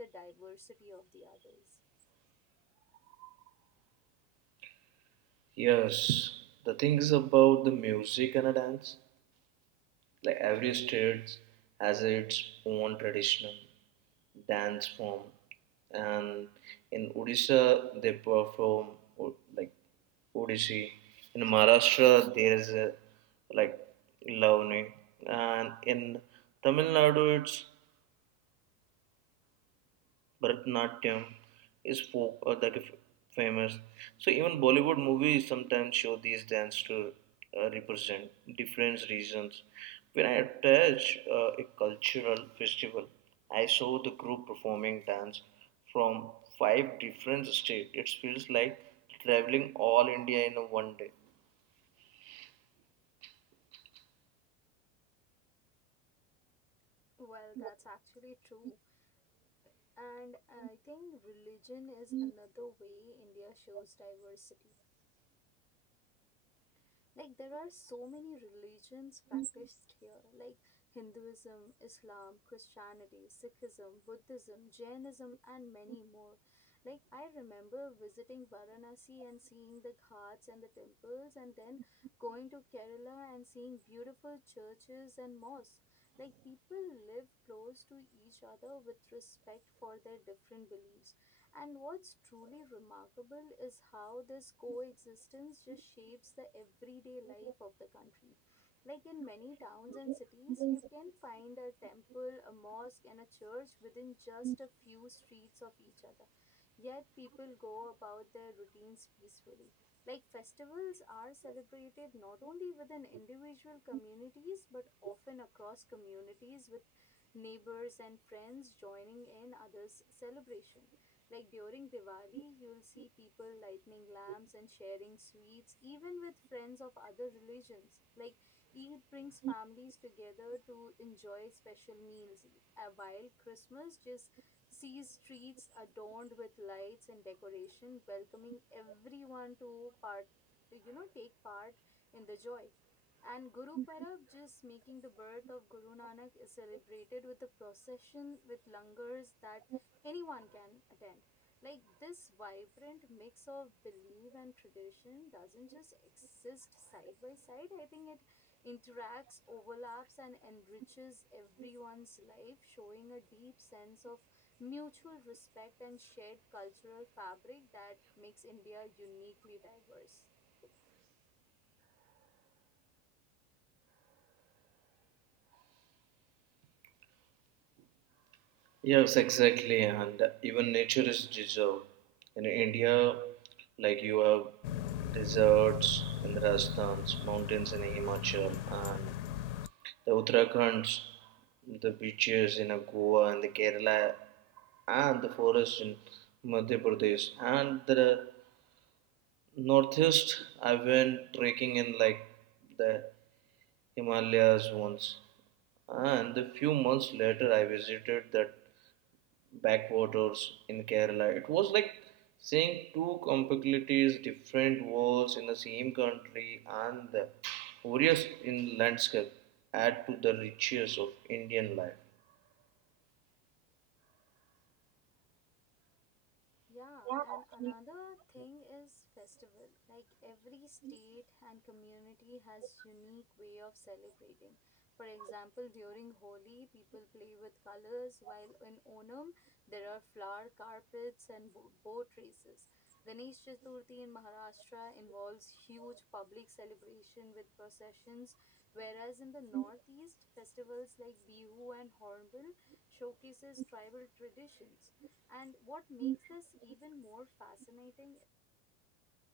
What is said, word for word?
the diversity of the others. Yes, the thing is about the music and a dance. Like every state has its own traditional dance form, and in Odisha they perform o- like Odissi. In Maharashtra there is a like Lavani, and in Tamil Nadu it's Bharatanatyam is folk uh, like f- famous. So even Bollywood movies sometimes show these dance to uh, represent different regions. When I attach uh, a cultural festival, I saw the group performing dance from five different states. It feels like traveling all India in a one day. Well, that's actually true. And I think religion is another way India shows diversity. Like there are so many religions practiced here, like Hinduism, Islam, Christianity, Sikhism, Buddhism, Jainism, and many more. Like I remember visiting Varanasi and seeing the ghats and the temples, and then going to Kerala and seeing beautiful churches and mosques. Like people live close to each other with respect for their different beliefs. And what's truly remarkable is how this coexistence just shapes the everyday life of the country. Like in many towns and cities, you can find a temple, a mosque, and a church within just a few streets of each other. Yet people go about their routines peacefully. Like festivals are celebrated not only within individual communities but often across communities with neighbors and friends joining in others' celebration. Like during Diwali, you'll see people lighting lamps and sharing sweets, even with friends of other religions. Like Eid brings families together to enjoy special meals, uh, while Christmas just sees streets adorned with lights and decoration, welcoming everyone to part, you know, take part in the joy. And Guru Parab, just making the birth of Guru Nanak, is celebrated with a procession with langars that anyone can attend. Like this vibrant mix of belief and tradition doesn't just exist side by side. I think it interacts, overlaps, and enriches everyone's life, showing a deep sense of mutual respect and shared cultural fabric that makes India uniquely diverse. Yes, exactly, and even nature is deserved. In India, like you have deserts in the Rajasthan's, mountains in Himachal, and the Uttarakhand's, the beaches in Goa and the Kerala, and the forest in Madhya Pradesh, and the northeast. I went trekking in like the Himalayas once, and a few months later, I visited that backwaters in Kerala. It was like seeing two completely different worlds in the same country, and the various in landscape add to the richness of Indian life. Yeah, and another thing is festival. Like every state and community has unique way of celebrating. For example, during Holi, people play with colors, while in Onam, there are flower carpets and bo- boat races. Ganesh Chaturthi in Maharashtra involves huge public celebration with processions, whereas in the Northeast, festivals like Bihu and Hornbill showcases tribal traditions. And what makes this even more fascinating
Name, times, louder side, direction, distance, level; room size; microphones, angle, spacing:
voice 1, 0.0-1.7 57.2-59.1 59.6-64.7 67.2-109.7 110.1-140.3 140.7-142.7 143.2-170.3 226.7-258.2, left 2 dB, 5° left, 0.4 m, -52 dB
voice 2, 5.6-9.0 10.2-11.4 11.8-13.7 14.5-15.3 15.9-19.7 20.3-21.0 21.3-23.0 23.5-23.9 24.2-26.2 26.6-27.7 30.4-31.4 31.8-33.0 33.4-37.1 37.5-43.1 43.5-45.4 45.9-51.1 52.2-52.5 53.2-53.3 57.6-57.7 62.1-62.3 69.3-69.5 100.1-100.2 100.5-100.8 104.4-104.6 113.9-114.0 129.4-129.5 143.8-143.9 161.6-161.7 178.8-181.9 182.4-183.4 183.8-184.6 185.1-189.2 189.8-191.2 191.7-194.3 194.9-198.4 199.6-202.3 202.8-203.1 204.0-205.2 205.9-208.6 209.5-212.1 212.4-219.4 219.7-222.0 227.1-227.7 230.8-231.0 245.8-245.9 249.5-249.6 256.0-256.2, right 15 dB, 55° right, 0.5 m, -30 dB
sound 1, 184.6-189.7, left 12 dB, 75° left, 0.5 m, -37 dB
3.3 x 2.2 x 2.5 m
supercardioid pair, 115°, 36 cm